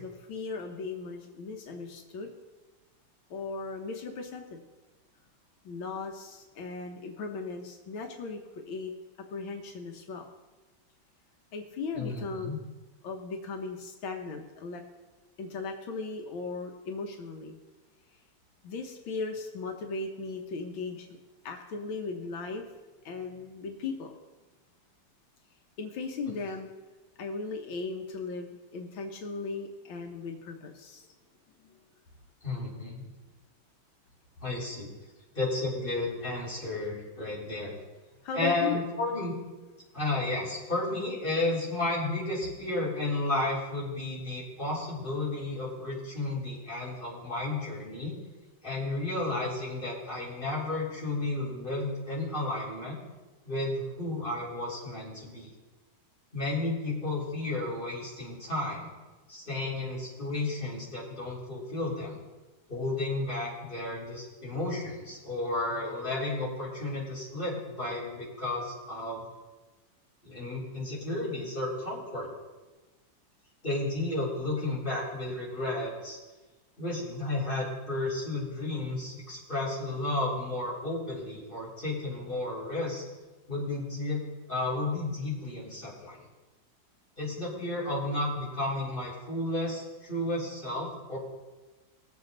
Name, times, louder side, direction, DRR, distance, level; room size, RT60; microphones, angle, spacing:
voice 1, 0.0-2.3 3.3-4.6 5.7-8.9 9.3-10.3 11.5-12.5 13.0-14.8 15.4-17.6 18.6-21.2 21.4-22.6 23.1-24.1 25.8-26.7 27.2-31.1 31.6-31.8 38.2-38.8, left 4 dB, 85° left, 3 dB, 1.8 m, -37 dB
voice 2, 11.9-12.6 32.4-33.1 34.4-34.9 35.3-37.8 38.3-39.3 39.9-48.1 48.6-53.0 53.4-55.5 56.3-58.9 59.3-62.2 62.7-69.2 70.2-72.3 73.6-76.2 76.8-83.0 83.5-84.2 84.5-86.2 87.2-91.2, left 2 dB, 25° left, -7 dB, 4.1 m, -32 dB
20.0 x 7.5 x 3.9 m, 1.2 s
omnidirectional pair, 2.2 m